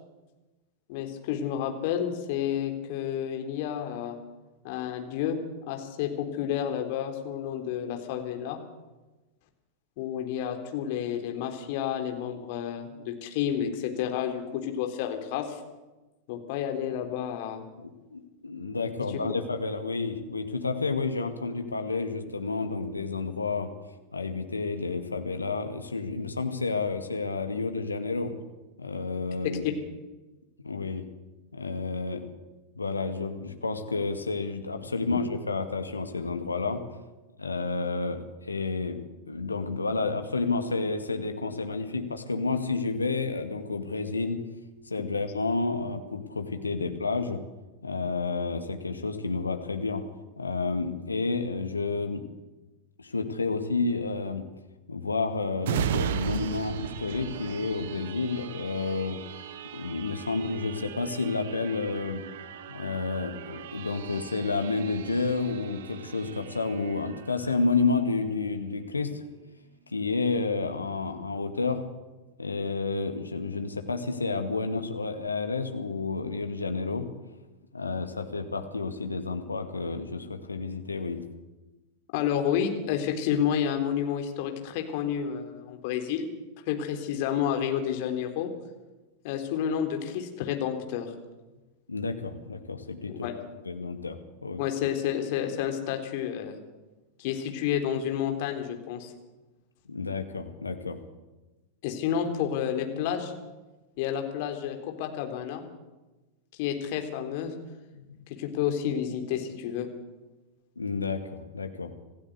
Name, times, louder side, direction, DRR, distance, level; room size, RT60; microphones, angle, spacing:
voice 1, 0.9-4.2 4.6-5.4 5.7-8.6 10.0-15.6 16.3-17.6 82.1-86.3 86.7-88.5 89.2-91.1 93.1-93.3 94.6-96.6 97.2-99.1 101.8-103.3 104.0-105.6 106.6-107.5 108.3-109.9, left 9 dB, 50° left, 5 dB, 3.9 m, -30 dB
voice 2, 17.8-23.7 24.1-28.3 28.8-29.6 30.6-31.0 31.5-32.2 32.8-36.8 37.4-44.4 44.9-47.4 47.8-50.0 50.4-52.3 53.0-54.4 54.9-59.2 59.7-62.2 62.7-69.2 69.9-71.8 72.4-77.1 77.7-81.2 91.9-93.3 93.6-94.6 99.9-101.0 107.9-108.0 110.8-111.9, left 3 dB, 80° left, 7 dB, 2.1 m, -30 dB
sound 1, 55.6-68.9 69.4-69.5, right 9 dB, 55° right, 1.1 m, -37 dB
27.0 x 15.5 x 8.2 m, 1.1 s
figure-of-eight pair, 90°, 0 cm